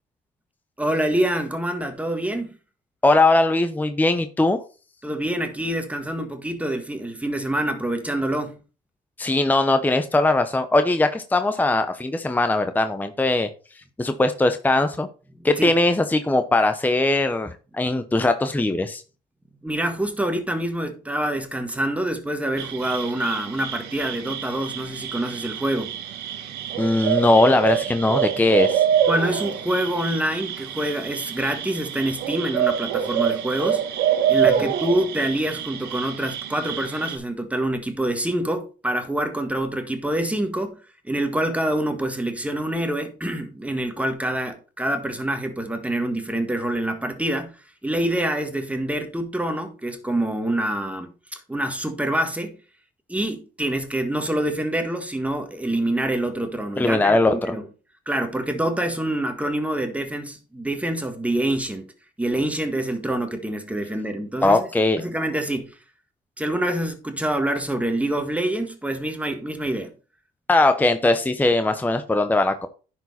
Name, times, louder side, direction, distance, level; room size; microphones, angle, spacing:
voice 1, 0.8-2.5 5.0-8.6 15.4-15.7 19.6-26.0 29.1-33.8 34.3-40.8 41.0-47.5 47.8-52.5 53.1-57.6 58.0-61.9 62.2-64.7 65.0-65.7 66.4-69.9, right 1 dB, 10° right, 1.6 m, -26 dB
voice 2, 3.0-4.6 9.2-13.5 14.0-15.1 15.4-19.0 26.8-28.8 56.8-57.5 64.4-65.0 70.5-72.7, left 2 dB, 10° left, 0.7 m, -20 dB
sound 1, 22.6-37.2, right 9 dB, 85° right, 1.2 m, -26 dB
10.5 x 4.7 x 4.1 m
cardioid pair, 85°, 17 cm